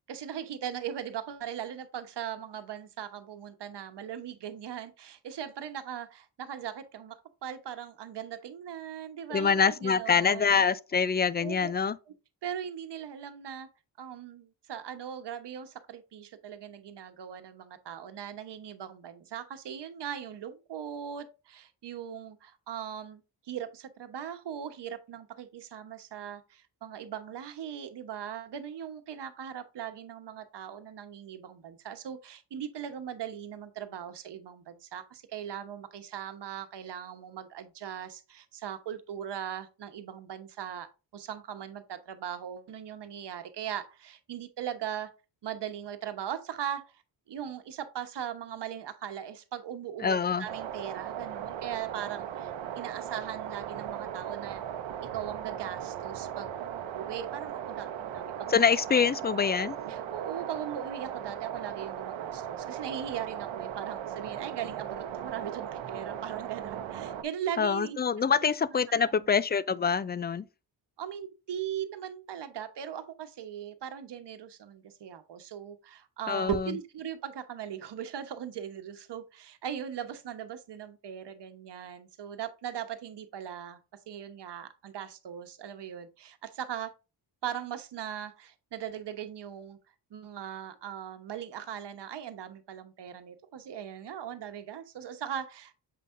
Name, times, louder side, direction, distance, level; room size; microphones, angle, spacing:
voice 1, 0.1-10.6 11.4-11.7 12.1-12.2 12.4-13.7 14.0-40.9 41.1-45.1 45.4-47.0 47.3-54.6 55.1-58.6 59.9-68.0 68.4-68.5 69.0-69.1 71.0-83.8 84.1-86.9 87.4-89.8 90.1-95.7, right 9 dB, 65° right, 1.1 m, -39 dB
voice 2, 9.3-12.0 50.0-50.5 58.5-59.8 67.6-70.5 76.3-76.6, left 6 dB, 25° left, 0.4 m, -25 dB
sound 1, 50.5-67.2, right 9 dB, 90° right, 0.8 m, -38 dB
7.6 x 5.5 x 2.6 m
cardioid pair, 70°, 45 cm